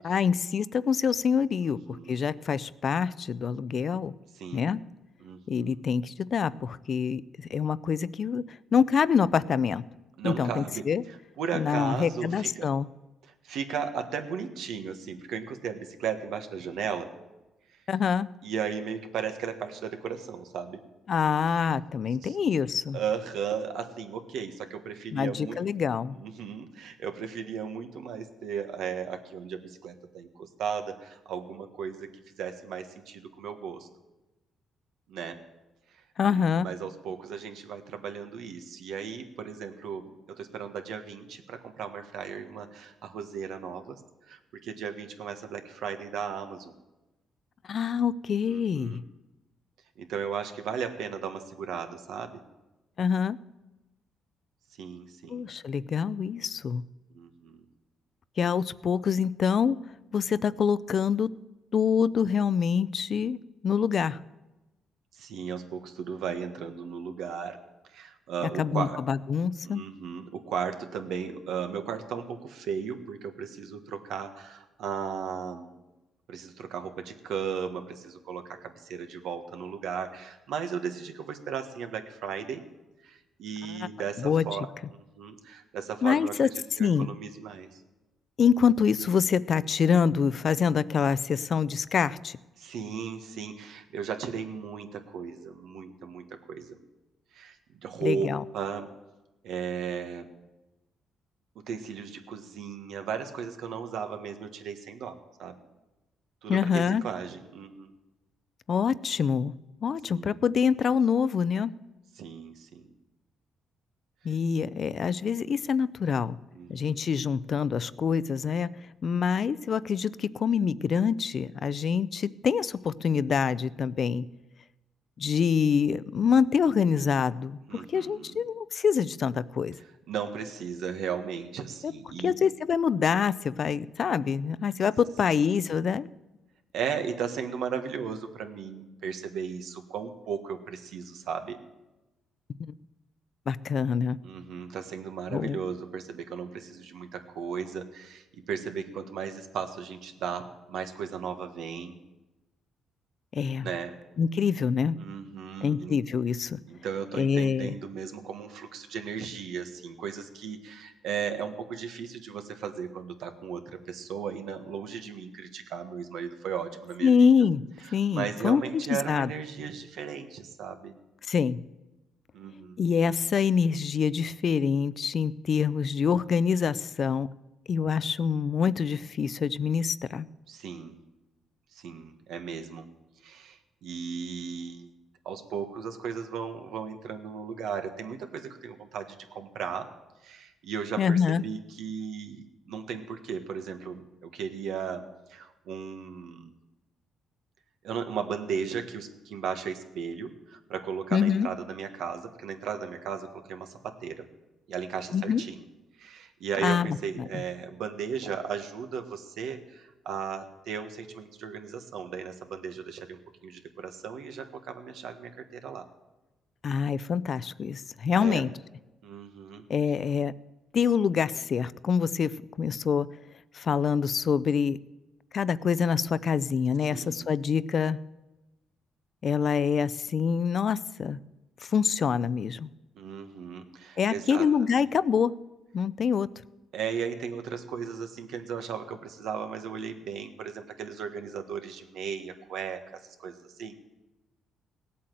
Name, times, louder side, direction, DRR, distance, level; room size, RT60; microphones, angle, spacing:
voice 1, 0.0-4.1 4.5-4.8 5.5-9.8 10.2-11.0 11.5-12.9 17.9-18.3 21.1-23.0 25.1-26.2 36.2-36.7 47.7-49.0 53.0-53.4 55.3-56.9 58.4-59.8 60.1-61.3 61.7-64.2 68.6-69.8 83.7-83.8 84.2-84.5 86.0-86.5 86.8-87.1 88.4-92.4 98.0-98.4 106.5-107.0 108.7-109.5 109.8-111.7 114.2-116.4 116.7-118.7 119.0-124.3 125.2-129.8 131.8-131.9 132.2-136.1 143.5-144.2 145.3-145.6 153.3-153.7 154.2-155.0 155.6-156.6 157.1-157.7 167.0-167.6 167.9-169.3 171.3-171.6 172.8-177.3 177.7-180.3 191.0-191.4 201.1-201.5 205.1-205.4 206.6-207.4 216.6-218.5 219.7-220.3 220.7-223.1 223.5-224.8 225.3-228.0 229.2-231.2 231.6-232.7 234.0-235.3 235.7-236.3, left 6 dB, 50° left, 18 dB, 0.5 m, -26 dB
voice 2, 1.6-2.1 4.4-4.7 5.2-5.8 10.2-10.9 11.4-12.7 13.4-17.1 18.4-20.8 22.2-22.4 22.9-25.6 26.1-32.1 32.4-33.9 35.1-35.4 35.9-36.0 36.3-44.0 44.3-46.7 48.5-49.0 50.0-52.4 54.8-55.4 57.1-57.6 65.1-67.6 67.9-69.0 69.6-75.7 76.3-82.6 83.0-86.3 86.8-87.8 92.6-96.8 97.3-97.6 97.8-98.3 98.5-98.9 99.4-100.3 101.7-105.6 106.4-107.9 110.1-110.3 112.2-112.9 116.5-117.1 127.7-128.4 130.1-132.4 135.3-135.5 136.7-141.6 144.2-152.0 153.6-154.0 155.0-156.0 156.7-167.1 168.1-170.9 172.3-172.8 180.5-181.0 181.7-182.8 183.2-184.9 185.2-189.9 190.2-196.6 197.8-204.2 204.7-205.6 206.0-215.8 218.2-218.4 219.0-219.6 226.9-227.3 232.9-234.5 234.7-234.8 236.7-243.7, right 7 dB, 80° right, 7 dB, 1.5 m, -36 dB
17.0 x 8.5 x 7.8 m, 1.0 s
cardioid pair, 90°, 0 cm